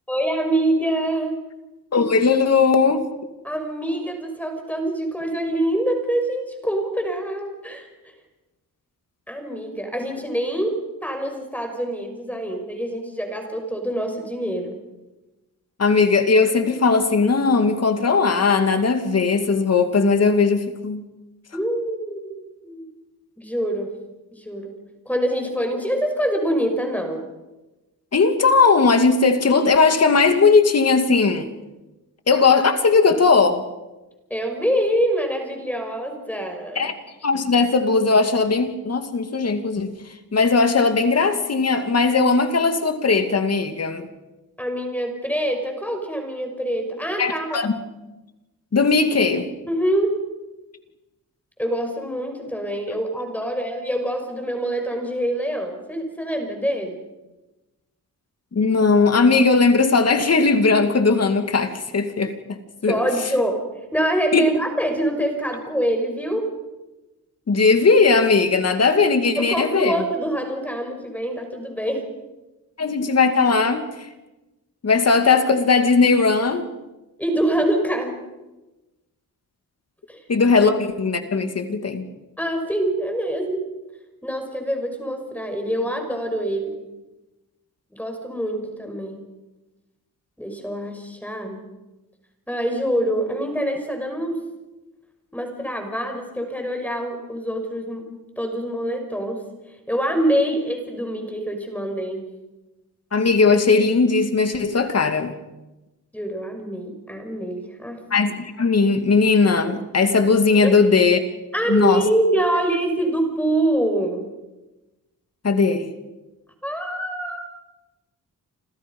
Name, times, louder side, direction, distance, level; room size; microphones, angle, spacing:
voice 1, 0.1-1.4 3.4-7.9 9.3-14.7 21.5-22.9 23.4-23.9 24.3-24.8 25.1-27.2 34.3-36.9 44.6-47.6 49.7-50.2 51.6-57.0 62.8-63.6 63.9-66.5 69.4-72.0 77.2-78.2 80.1-80.2 82.4-83.6 84.2-86.8 87.9-89.2 90.4-91.6 92.5-94.4 95.3-98.0 98.4-99.4 99.9-102.3 106.1-108.0 110.6-110.7 111.5-114.2 116.6-117.4, right 1 dB, 5° left, 5.7 m, -25 dB
voice 2, 1.9-3.1 15.8-21.0 28.1-31.5 32.3-33.6 36.8-36.9 37.2-39.9 40.3-44.1 47.2-47.7 48.7-49.5 58.5-62.6 62.8-63.0 64.3-64.5 67.5-70.0 72.8-73.9 74.8-76.6 80.3-82.0 103.1-105.3 108.1-111.2 111.7-112.0 115.4-115.9, left 4 dB, 45° left, 2.6 m, -18 dB
29.0 x 27.0 x 5.5 m
cardioid pair, 100°, 36 cm